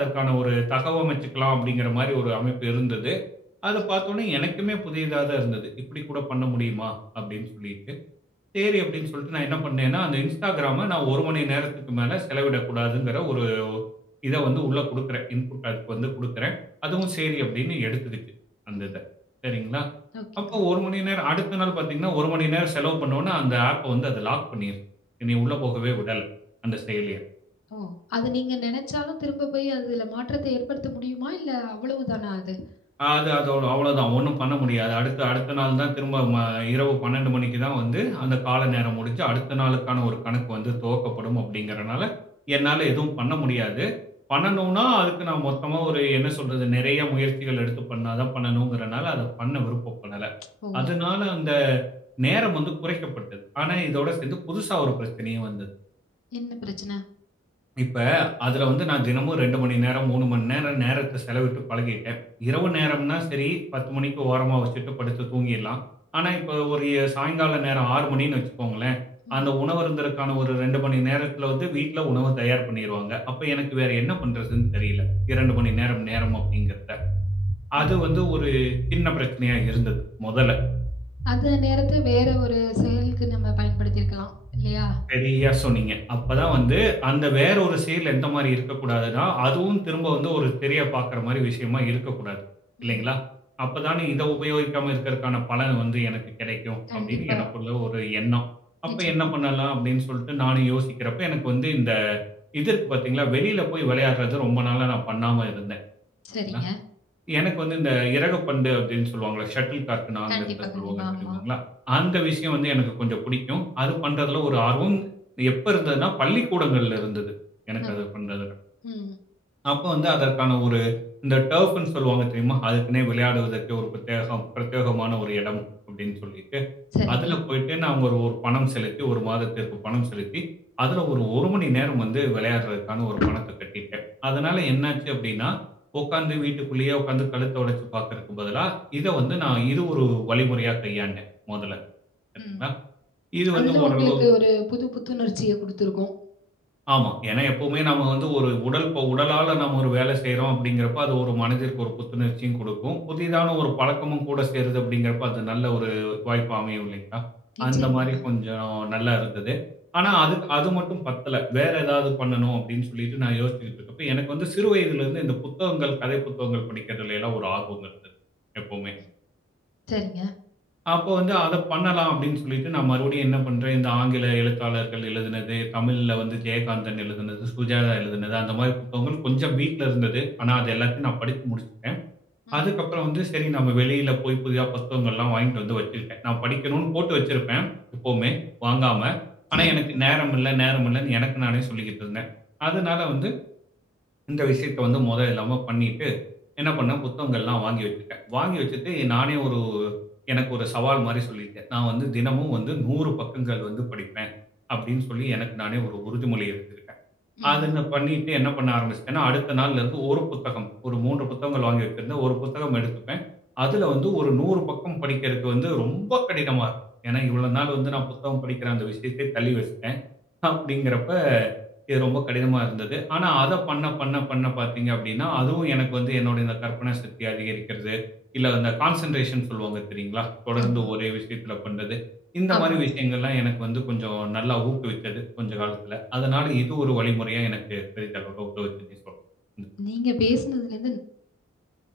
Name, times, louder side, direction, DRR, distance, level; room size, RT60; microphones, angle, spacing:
voice 1, 0.0-3.2 3.6-7.9 8.5-13.8 14.2-16.5 16.8-18.2 18.7-18.9 19.4-19.9 20.4-24.7 25.2-26.2 26.6-27.2 33.0-42.1 42.5-43.9 44.3-50.3 50.7-51.8 52.2-55.7 57.8-65.8 66.1-69.0 69.3-77.0 77.7-80.6 85.1-92.4 92.8-93.2 93.6-98.4 99.0-102.2 102.5-105.8 106.5-106.6 107.3-110.5 110.8-111.6 111.9-115.0 115.4-117.3 117.7-118.5 119.6-121.0 121.2-125.6 125.9-126.6 127.1-130.4 130.8-133.4 133.7-135.6 135.9-141.2 141.5-141.8 142.5-142.7 143.3-144.2 146.9-157.2 157.6-159.6 159.9-163.7 164.0-167.9 168.7-168.9 170.9-182.0 182.5-187.7 188.0-189.2 189.5-192.2 192.6-193.3 194.3-196.2 196.6-197.9 198.3-199.9 200.3-204.3 204.7-206.6 207.4-213.2 213.6-216.7 217.0-220.0 220.4-221.5 221.9-228.0 228.3-232.0 232.3-238.7 239.6-239.7, right 1 dB, 5° right, 0 dB, 0.4 m, -24 dB
voice 2, 20.1-20.6 27.7-32.6 50.6-51.1 56.3-57.0 69.3-69.5 77.8-77.9 81.3-85.0 92.8-93.0 96.9-97.5 98.9-99.3 106.3-106.8 110.3-111.4 117.8-117.9 118.8-119.2 126.9-127.4 133.2-133.3 142.4-142.6 143.5-146.1 157.6-158.2 160.1-160.2 169.9-170.3 182.5-182.7 189.5-189.8 207.4-207.7 230.6-230.9 232.5-232.8 239.8-241.0, left 3 dB, 80° left, 8 dB, 0.4 m, -26 dB
sound 1, 74.2-79.1 79.5-80.1 80.4-85.1 85.4-85.9 86.2-86.9, right 1 dB, 20° left, 0.8 m, -25 dB
2.6 x 2.2 x 2.7 m, 0.66 s
head